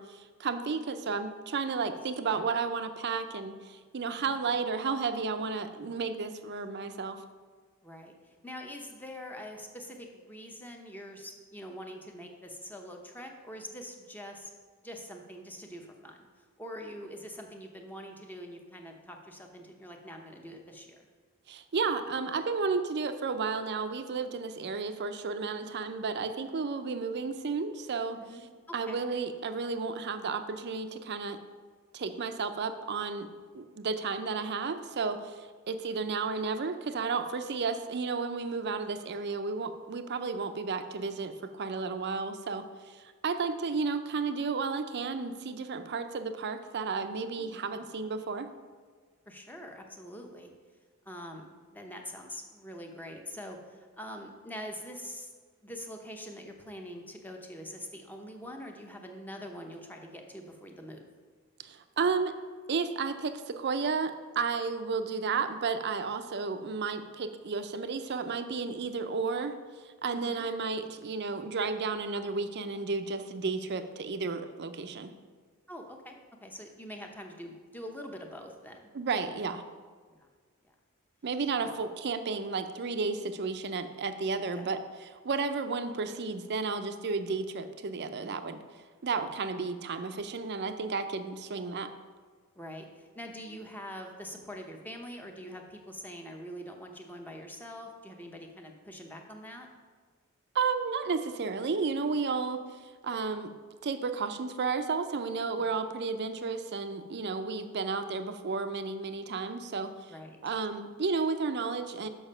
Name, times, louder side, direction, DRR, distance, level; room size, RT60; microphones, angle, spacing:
voice 1, 0.0-7.2 21.5-28.2 28.7-31.4 31.9-33.3 33.5-35.3 35.7-48.5 61.6-62.4 62.7-69.6 70.0-75.1 78.9-79.6 81.2-88.6 89.0-91.9 100.5-102.6 103.0-103.5 103.8-109.9 110.4-112.1, right 4 dB, 50° right, 10 dB, 0.5 m, -32 dB
voice 2, 7.8-14.5 14.8-16.3 16.6-21.1 28.2-29.0 47.4-47.9 49.3-50.5 51.1-51.4 51.7-55.3 55.6-61.1 70.1-70.5 75.7-76.1 76.4-78.9 80.2-80.3 81.6-81.8 84.5-84.6 88.2-88.6 92.6-99.7 110.1-110.4, equal, 10° left, 2 dB, 0.7 m, -44 dB
7.0 x 5.9 x 5.5 m, 1.5 s
head